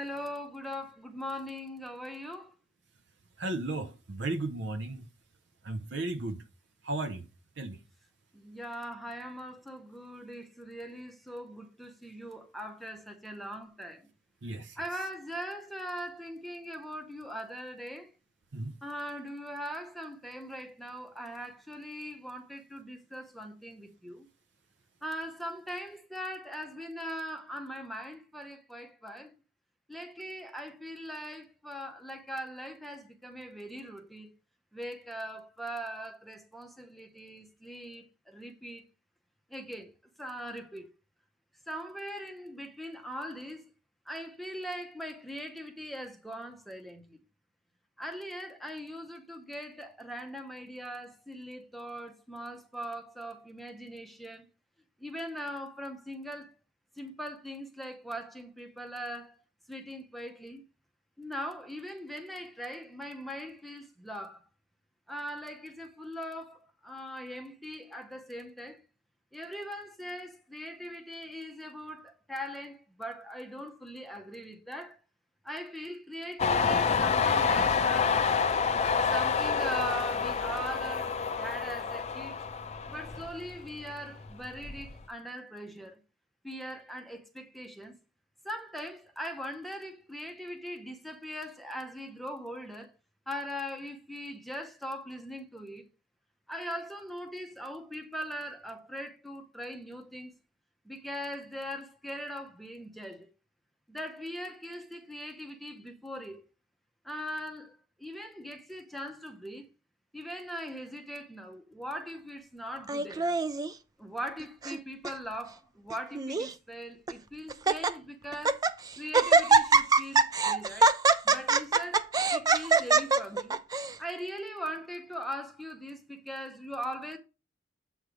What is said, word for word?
Hello, good af- good morning. How are you? Hello, very good morning. I'm very good. How are you? Tell me. Yeah, I am also good. It's really so good to see you after such a long time. Yes, I yes. was just uh, thinking about you other day. Mhm. Uh, do you have some time right now? I actually wanted to discuss one thing with you. Uh, sometimes that has been uh, on my mind for a quite while. Lately, I feel like uh, like our life has become a very routine. Wake up, work, responsibility, sleep, repeat, again, so repeat. Somewhere in between all this, I feel like my creativity has gone silently. Earlier, I used to get random ideas, silly thoughts, small sparks of imagination, even uh, from single simple things like watching people uh, sweating quietly. Now, even when I try, my mind feels blocked, uh, like it's a full of uh, empty at the same time. Everyone says creativity is about talent, but I don't fully agree with that. I feel creativity is something natural, something uh, we all uh, had as a kid, but slowly we are buried it under pressure, fear, and expectations. Sometimes I wonder if creativity disappears as we grow older or uh, if we just stop listening to it. I also notice how people are afraid to try new things because they are scared of being judged. That fear kills the creativity before it and even gets a chance to breathe. Even I hesitate now. What if it's not good ऐकलो enough? easy What if we people laugh? What if it me is fail? It feels strange because creativity should feel free, right? But instead, it feels heavy for me. I really wanted to ask you this because you always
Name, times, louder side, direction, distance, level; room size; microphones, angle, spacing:
voice 1, 0.0-2.6 8.3-14.1 14.8-18.1 18.8-24.3 25.0-29.3 29.9-34.3 34.7-38.8 39.5-39.9 40.2-40.9 41.7-43.7 44.1-47.2 48.0-54.4 55.0-56.5 57.0-59.4 59.7-60.6 61.2-64.4 65.1-68.8 69.3-75.0 75.4-78.1 78.9-82.4 82.9-86.0 86.4-87.9 88.4-92.9 93.3-95.9 96.5-100.3 100.8-103.3 103.9-106.4 107.0-109.7 110.1-113.4 114.0-118.6 119.0-121.0 121.2-123.6 124.0-127.2, equal, ahead, 0.7 m, -40 dB
voice 2, 3.4-5.0 5.6-6.4 6.8-7.2 7.6-7.8 14.4-14.8 18.5-18.8, right 2 dB, 65° right, 0.6 m, -34 dB
Train, 76.4-83.8 84.2-85.0, left 5 dB, 35° left, 0.5 m, -28 dB
Laughter, 112.9-113.7 114.4-114.8 115.0-115.1 115.9-116.5 117.1-117.2 117.5-117.9 118.3-118.7 119.1-123.9, right 3 dB, 20° right, 0.3 m, -23 dB
7.9 x 3.2 x 4.9 m
head